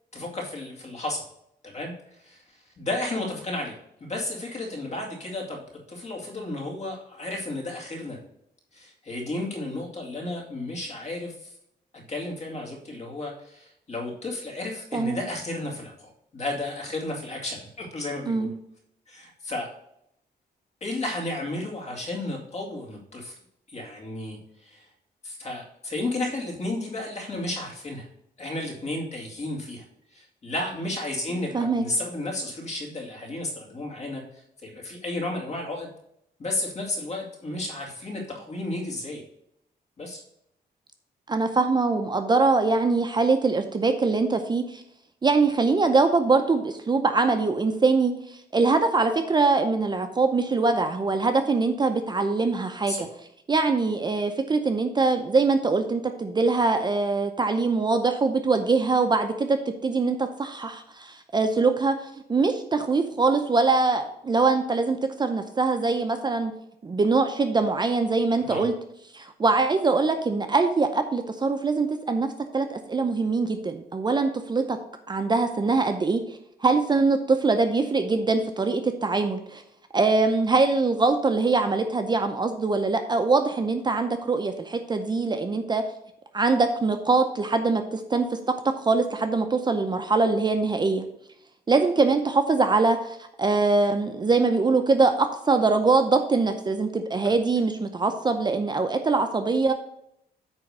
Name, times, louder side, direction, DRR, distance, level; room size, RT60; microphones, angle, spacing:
voice 1, 0.1-1.2 1.6-1.9 2.2-3.7 4.0-5.6 5.9-8.2 8.7-11.6 11.9-18.5 19.1-19.7 20.8-23.3 23.7-24.9 25.2-28.1 28.4-29.8 30.1-35.9 36.4-39.2 40.0-40.2 52.9-53.0 68.5-68.6, left 2 dB, 40° left, -1 dB, 2.3 m, -33 dB
voice 2, 31.5-31.8 41.3-44.8 45.2-53.1 53.5-66.5 66.8-68.7 69.1-72.3 72.5-74.8 75.1-79.6 79.9-85.8 86.3-91.0 91.7-99.7, right 3 dB, 25° right, 7 dB, 0.6 m, -23 dB
8.9 x 3.5 x 6.5 m, 0.75 s
wide cardioid pair, 135°, 17 cm